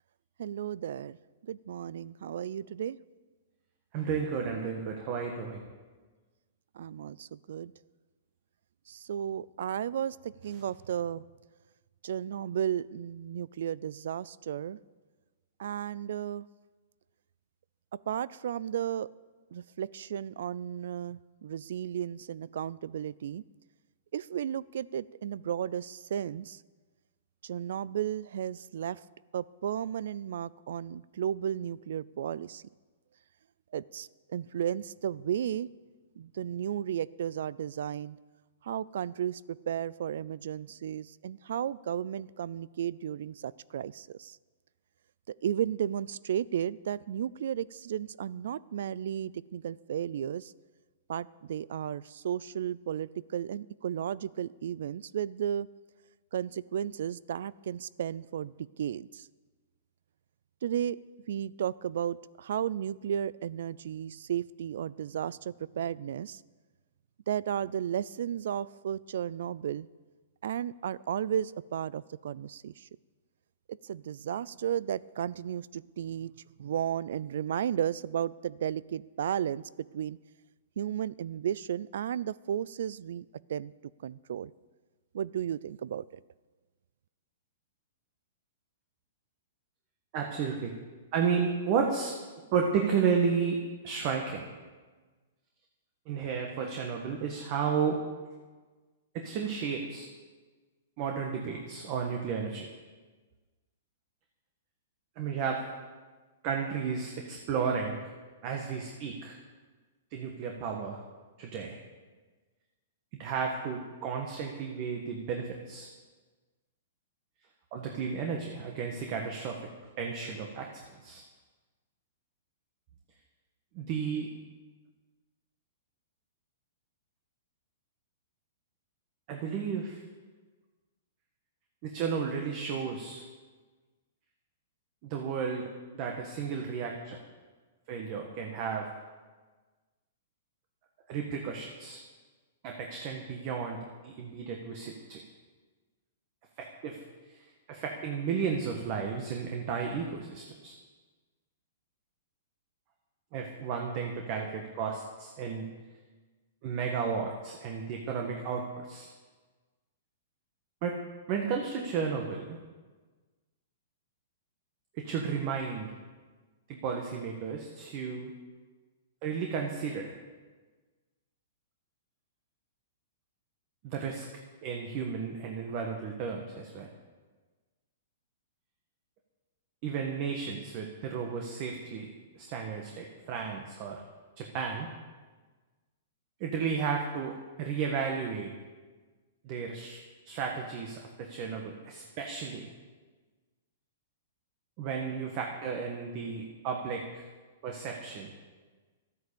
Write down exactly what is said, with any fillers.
Hello there. Good morning. How are you today? I'm doing good. I'm doing good. How are you doing? I'm also good. So, I was thinking of the Chernobyl nuclear disaster, and uh, apart from the reflection on uh, resilience and accountability, if we look at it in a broader sense, Chernobyl has left a permanent mark on global nuclear policy. It's influenced the way the new reactors are designed, how countries prepare for emergencies, and how government communicate during such crises. The event demonstrated that nuclear accidents are not merely technical failures, but they are social, political, and ecological events with the consequences that can span for decades. Today, we talk about how nuclear energy, safety, or disaster preparedness that are the lessons of uh, Chernobyl and are always a part of the conversation. It's a disaster that continues to teach, warn, and remind us about the delicate balance between human ambition and the forces we attempt to control. What do you think about it? Absolutely. I mean, what's particularly striking in here for Chernobyl is how it still shapes modern debates on nuclear energy. I mean, you have countries exploring, as we speak, the nuclear power today. It have to constantly weigh the benefits of the clean energy against the catastrophic potential of accidents. The I believe the Chernobyl really shows the world that a single reactor failure can have repercussions that extend beyond the immediate vicinity, effective, affecting millions of lives in entire ecosystems. If one thing to calculate costs in megawatts and the economic outputs. But when it comes to Chernobyl, it should remind the policymakers to really consider the risk in human and environmental terms as well. Even nations with the robust safety standards like France or Japan, it really have to reevaluate their s- strategies after Chernobyl, especially when you factor in the public perception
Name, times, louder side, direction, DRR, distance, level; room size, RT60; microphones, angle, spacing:
voice 1, 0.4-1.2 1.4-3.0 6.8-7.7 8.9-11.2 12.0-14.8 15.6-16.5 17.9-19.1 19.5-23.4 24.1-26.6 27.4-29.0 29.3-32.6 33.7-35.7 36.2-38.2 38.6-44.4 45.3-50.5 51.1-55.7 56.3-59.3 60.6-61.0 61.3-66.4 67.3-69.9 70.4-72.9 73.7-76.3 76.6-79.6 79.9-80.2 80.8-83.7 84.0-84.5 85.1-86.0, right 9 dB, 70° right, 22 dB, 0.3 m, -34 dB
voice 2, 3.9-5.6 90.1-90.7 91.1-92.1 92.5-93.6 93.8-94.5 96.1-98.0 99.1-100.1 101.0-102.6 105.2-105.6 106.4-108.0 108.4-109.4 110.1-111.0 111.4-111.8 113.2-115.9 117.7-119.6 120.0-120.7 121.0-121.2 123.7-124.3 129.3-130.0 131.8-133.2 135.0-135.7 135.9-137.2 137.9-138.9 141.1-142.0 142.6-145.2 146.6-150.7 153.3-155.7 156.6-159.1 160.8-161.0 161.3-162.6 164.9-165.9 166.7-168.3 169.2-170.1 173.8-174.2 174.6-176.9 179.8-182.1 182.3-184.0 184.4-184.9 186.4-188.5 189.4-190.0 190.2-192.7 194.8-197.3 197.6-198.3, right 6 dB, 35° right, 2 dB, 1.5 m, -33 dB
13.0 x 9.3 x 6.9 m, 1.3 s
hypercardioid pair, 155°, 0 cm